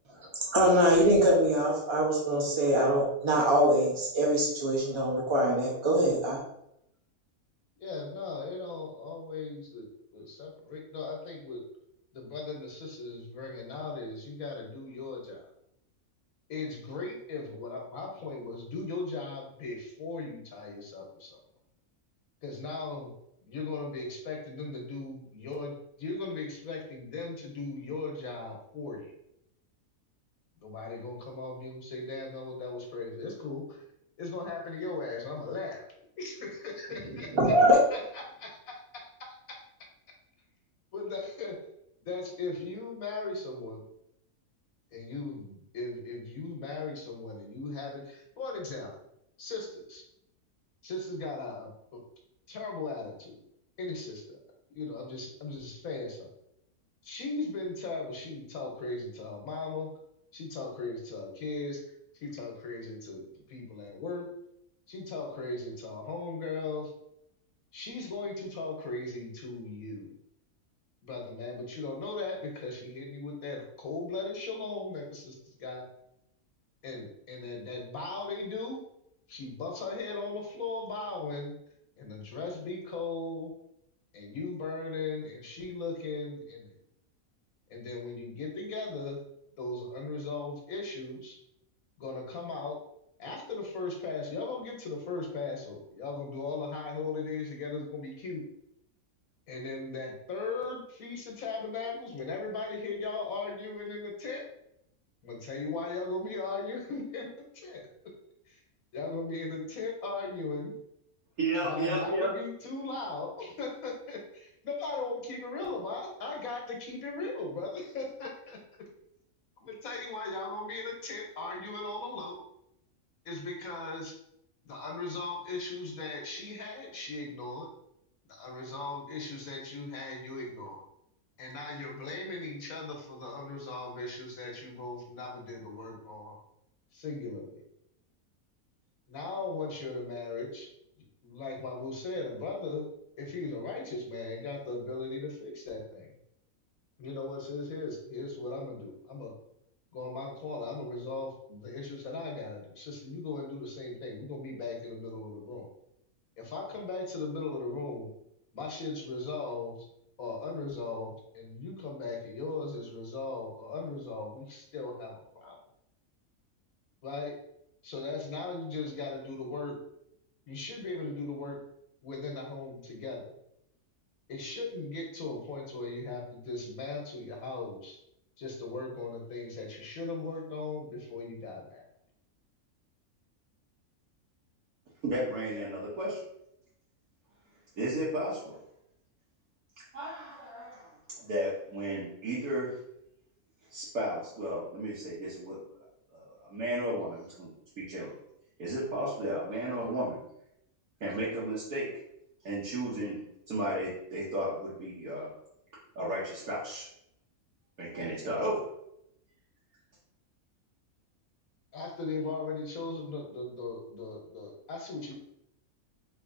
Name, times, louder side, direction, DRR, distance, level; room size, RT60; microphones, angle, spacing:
voice 1, 0.5-6.4 37.3-37.8, equal, 25° right, -3 dB, 0.7 m, -23 dB
voice 2, 7.8-11.6 12.1-15.4 16.5-21.4 22.4-23.1 23.5-29.1 30.6-33.8 34.2-35.9 36.2-37.4 37.9-39.0 39.3-39.6 40.9-41.6 42.0-43.8 44.9-48.9 49.4-50.0 50.8-52.0 52.5-53.3 53.8-54.4 54.7-56.3 57.0-59.9 60.3-61.8 62.2-64.3 64.9-66.9 67.7-70.1 71.0-75.9 76.8-78.8 79.3-81.6 82.0-83.5 84.1-86.7 87.7-89.2 89.6-91.4 92.0-92.8 93.2-98.4 99.5-104.5 105.2-107.3 107.5-107.8 108.5-108.6 108.9-110.7 111.6-118.6 119.6-122.4 123.2-124.1 124.6-127.7 128.3-130.8 131.4-136.4 136.9-137.6 139.1-140.7 141.2-142.9 143.2-146.1 147.0-149.3 149.9-155.7 156.4-158.1 158.5-159.8 160.2-165.6 167.0-167.4 167.8-169.7 170.5-171.6 172.0-173.3 174.3-178.0 178.4-181.8 211.7-215.1, left 3 dB, 75° left, 0 dB, 1.3 m, -38 dB
voice 3, 111.4-112.3 185.0-186.2 187.8-188.6 189.9-192.8 193.7-195.6 196.1-198.1 198.6-200.2 201.0-201.9 202.4-203.2 203.5-205.3 206.0-206.9 207.8-208.7, right 1 dB, 80° right, -8 dB, 1.3 m, -34 dB
4.2 x 2.6 x 2.5 m, 0.77 s
omnidirectional pair, 1.5 m